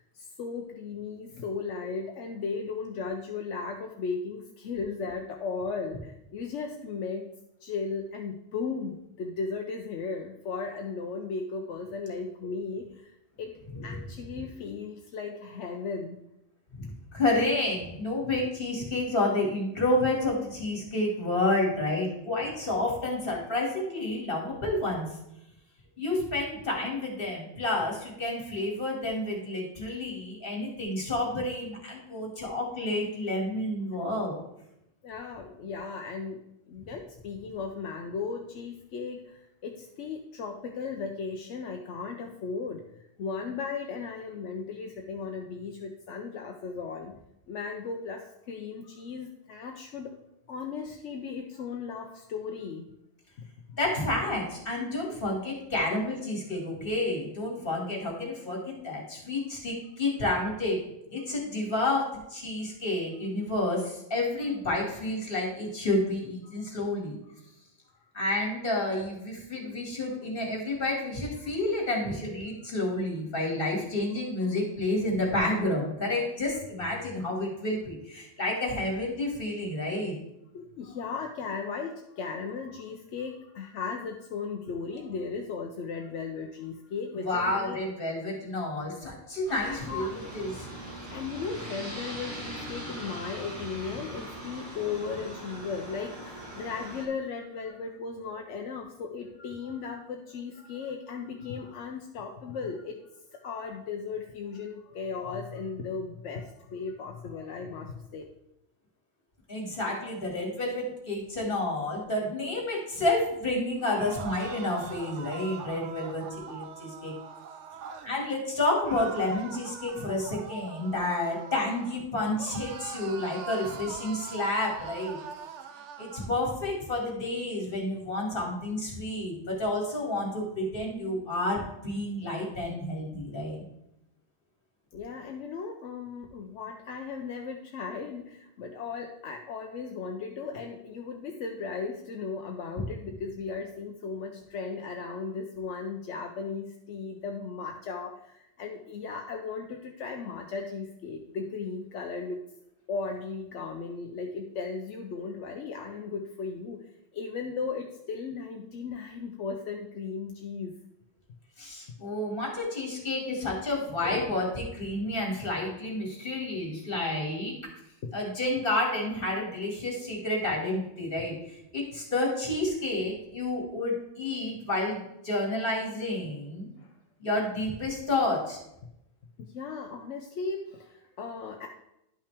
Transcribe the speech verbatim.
So creamy, so light, and they don't judge your lack of baking skills at all. You just mix, chill, and boom, the dessert is here. For a non baker person like me, it actually feels like heaven. Correct. No baked cheesecakes are the introverts of the cheesecake world, right? Quite soft and surprisingly lovable ones. You spend time with them, plus, you can flavor them with literally anything: strawberry, mango, chocolate, lemon. Wow. Yeah, yeah, and then speaking of mango cheesecake, it's the tropical vacation I can't afford. One bite and I am mentally sitting on a beach with sunglasses on. Mango plus cream cheese, that should honestly be its own love story. That's facts. And don't forget caramel cheesecake, okay? Don't forget. How can you forget that? Sweet, sticky, dramatic. It's a diva of the cheesecake universe. Every bite feels like it should be eaten slowly. And uh, we, feel- we should, in a, every bite, we should feel it and we should eat slowly while life changing music plays in the background. Correct? Just imagine how it will be. Like a heavenly feeling, right? Yeah, car- while caramel cheesecake has its own glory, there is also red velvet cheesecake, which is Wow, my. red velvet and all. Such a nice food it is. And you know, red velvet cheesecake, in my opinion, is the overachiever. Like, regular red velvet was not enough, so it teamed up with cheesecake and became unstoppable. It's a dessert fusion chaos in the best way possible, I must say. Exactly, the red velvet cakes and all. The name itself bringing a smile in our face, right? Red velvet che- cheesecake. And let's talk about lemon cheesecake for a second. That tangy punch hits you like a refreshing slap, right? It's perfect for the days when you want something sweet, but also want to pretend you are being light and healthy, right? Yeah, and you know, um, what I have never tried, but all I always wanted to, and you would be surprised to know about it because we are seeing so much trend around this one Japanese tea, the matcha. And yeah, I wanted to try matcha cheesecake. The green color looks oddly calming, like it tells you, don't worry, I am good for you, even though it's still ninety-nine percent cream cheese. Oh, matcha cheesecake is such a vibe, earthy, creamy, and slightly mysterious. Like uh, Jen Garden had a delicious secret identity, right? It's the cheesecake you would eat while journalizing your deepest thoughts. Yeah, honestly, uh,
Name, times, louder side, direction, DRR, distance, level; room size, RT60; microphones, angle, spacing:
voice 1, 0.0-7.3 7.6-13.5 13.8-16.2 35.0-42.8 43.2-47.1 47.5-50.1 50.5-52.9 66.4-66.6 72.6-72.7 80.5-87.8 89.4-90.2 90.8-103.0 103.3-108.2 134.9-152.4 152.9-160.8 168.0-168.1 176.8-176.9 179.4-181.7, left 5 dB, 85° left, 3 dB, 1.0 m, -36 dB
voice 2, 16.7-25.1 26.0-34.4 53.8-60.8 61.1-67.2 68.1-80.2 87.1-90.7 109.5-117.1 118.0-125.2 126.0-133.6 161.6-167.5 168.1-176.7 177.2-178.6, left 2 dB, 50° left, -1 dB, 2.4 m, -30 dB
Aircraft, 89.5-97.0, right 1 dB, 45° right, 2.3 m, -41 dB
Robin - Scream, 113.8-118.1 118.9-122.0 122.4-126.3, right 7 dB, 80° right, 1.0 m, -42 dB
11.5 x 5.6 x 3.4 m, 0.84 s
omnidirectional pair, 1.2 m